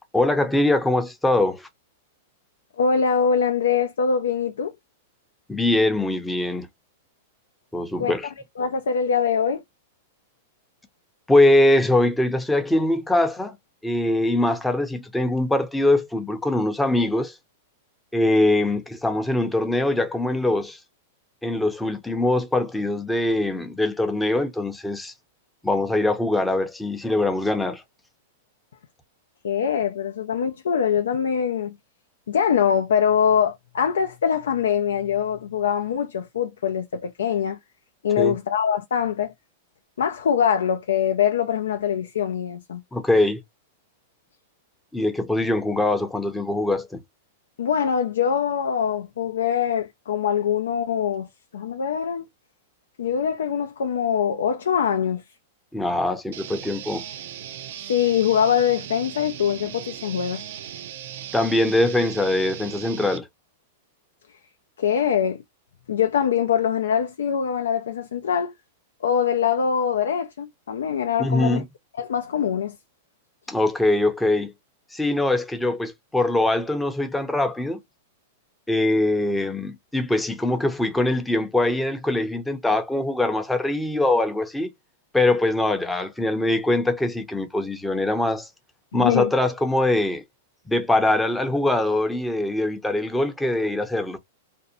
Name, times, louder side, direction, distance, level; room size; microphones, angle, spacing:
voice 1, 0.1-1.7 5.5-6.7 7.7-8.3 11.3-13.6 13.8-17.3 18.1-20.8 21.4-25.1 25.6-27.8 38.2-38.3 42.9-43.4 44.9-47.0 55.7-57.0 61.3-63.3 71.2-71.7 73.5-74.5 74.9-77.8 78.7-84.7 85.1-88.5 88.9-90.2 90.7-94.2, left 2 dB, 5° left, 0.5 m, -22 dB
voice 2, 2.8-4.7 8.0-8.1 8.6-9.6 29.4-31.8 32.3-37.6 38.0-39.3 40.0-42.8 47.6-51.3 51.5-52.3 53.0-55.2 57.8-60.4 64.8-65.4 65.9-68.5 69.0-71.6 72.0-72.8 88.9-89.3, left 7 dB, 85° left, 0.3 m, -23 dB
sound 1, 56.3-63.2, right 10 dB, 70° right, 0.4 m, -38 dB
2.6 x 2.1 x 2.5 m
hypercardioid pair, 125°, 0 cm